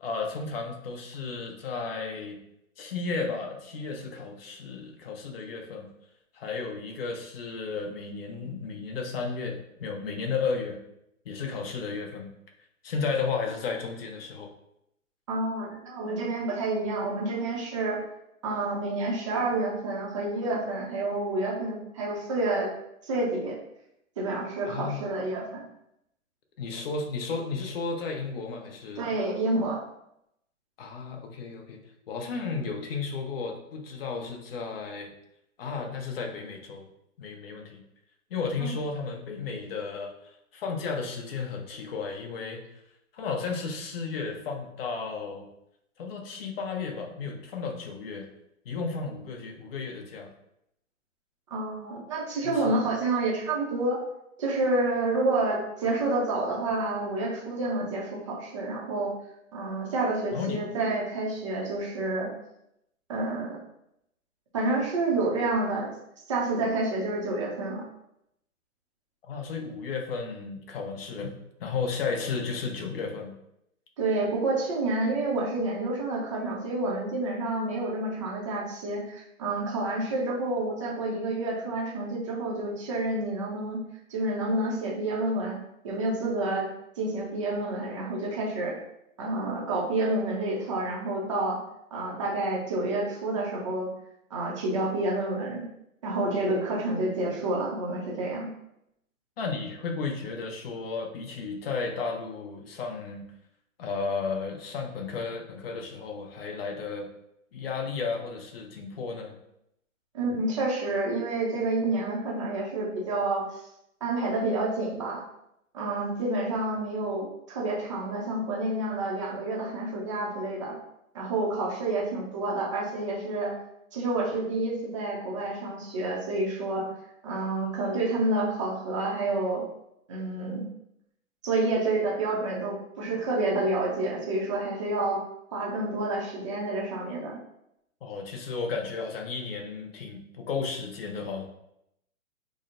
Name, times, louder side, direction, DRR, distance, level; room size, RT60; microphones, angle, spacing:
voice 1, 0.0-2.4 2.8-5.9 6.3-10.8 11.3-12.3 12.8-14.5 24.6-25.0 26.6-29.1 30.8-31.8 32.1-35.1 35.6-36.9 37.2-37.8 38.3-40.1 40.5-42.6 43.1-45.5 46.0-48.3 48.7-50.3 52.4-52.8 60.3-60.6 69.2-71.3 71.6-73.3 99.4-103.3 103.8-107.1 107.5-109.4 138.0-141.5, left 4 dB, 45° left, 3 dB, 0.7 m, -33 dB
voice 2, 15.3-18.0 18.4-22.7 23.0-23.6 24.2-25.6 29.0-29.8 38.6-38.7 51.5-54.0 54.4-59.2 59.5-62.3 63.1-63.6 64.5-65.9 66.3-67.8 74.0-83.8 84.1-85.6 85.8-86.7 87.0-88.8 89.2-91.6 91.9-93.9 94.3-95.6 96.0-98.5 110.1-113.6 114.0-115.2 115.7-120.7 121.1-123.5 123.9-126.9 127.2-129.6 130.1-130.6 131.4-135.2 135.5-137.4, right 2 dB, 25° right, -2 dB, 0.5 m, -29 dB
6.1 x 2.0 x 2.5 m, 0.80 s
hypercardioid pair, 140°, 42 cm